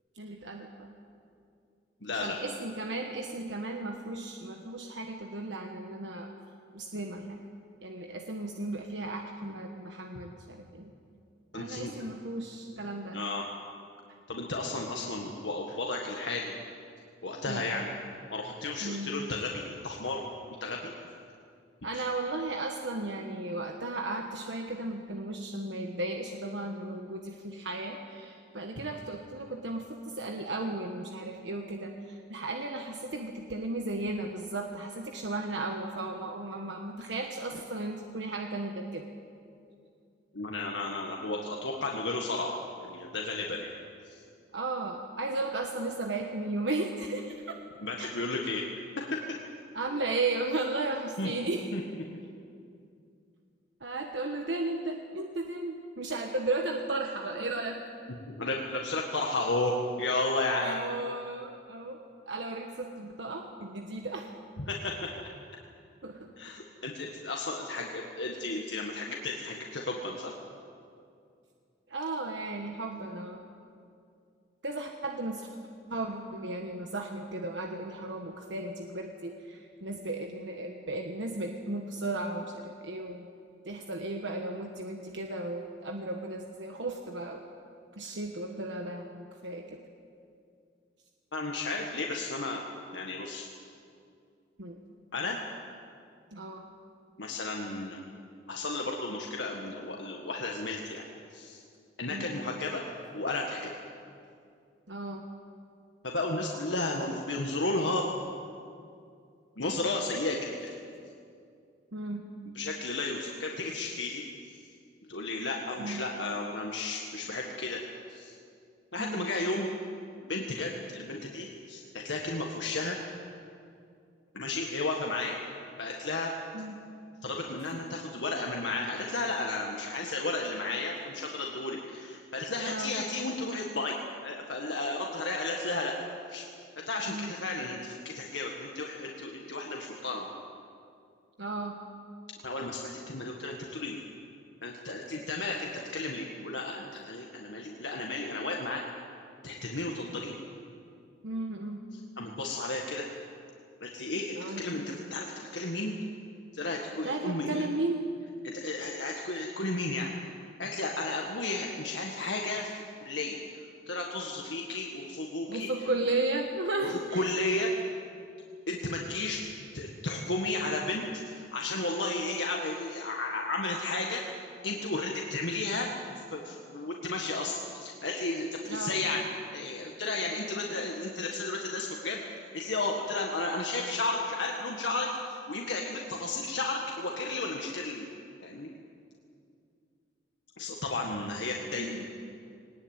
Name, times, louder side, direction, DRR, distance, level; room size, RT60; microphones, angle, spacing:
voice 1, 0.1-0.9 2.1-6.3 6.7-7.4 7.8-10.9 11.5-13.2 17.5-17.7 18.8-19.1 21.8-39.1 44.5-47.5 48.0-48.1 49.7-51.7 53.8-57.8 60.6-64.3 66.0-66.3 71.9-73.4 74.6-75.5 75.9-83.3 83.6-87.4 87.9-89.8 94.6-94.8 96.3-96.7 102.1-102.3 104.9-105.3 111.9-112.2 115.8-116.1 119.0-119.3 126.5-126.7 132.7-132.9 137.0-137.3 141.4-141.8 151.2-151.8 154.3-154.6 157.0-158.0 165.5-167.3 178.6-178.9 191.8-192.0, right 2 dB, 85° right, 3 dB, 1.3 m, -35 dB
voice 2, 2.0-2.4 11.5-11.9 13.1-13.4 14.3-16.5 17.2-17.9 18.3-20.2 20.6-20.9 40.3-43.7 44.1-44.2 47.8-49.2 51.2-51.3 51.7-52.0 58.3-60.8 64.7-65.3 66.4-70.3 91.3-92.6 92.9-93.4 95.1-95.4 97.2-98.0 98.5-101.0 101.3-101.6 102.0-102.8 103.1-103.8 106.0-108.1 109.6-110.7 112.6-114.2 115.1-117.8 118.1-118.4 118.9-119.7 120.2-123.0 124.3-125.4 125.8-126.3 127.2-134.0 134.2-135.9 136.3-136.5 136.8-140.3 142.4-144.0 144.6-148.8 149.4-150.4 152.2-153.1 153.8-156.0 156.5-157.6 158.4-160.1 160.6-163.4 163.9-165.7 167.1-167.7 168.7-169.4 169.7-174.2 174.6-175.9 176.3-182.2 182.5-188.1 188.4-188.7 190.6-191.9, left 2 dB, 85° left, 0 dB, 1.8 m, -33 dB
20.0 x 19.5 x 9.1 m, 2.4 s
head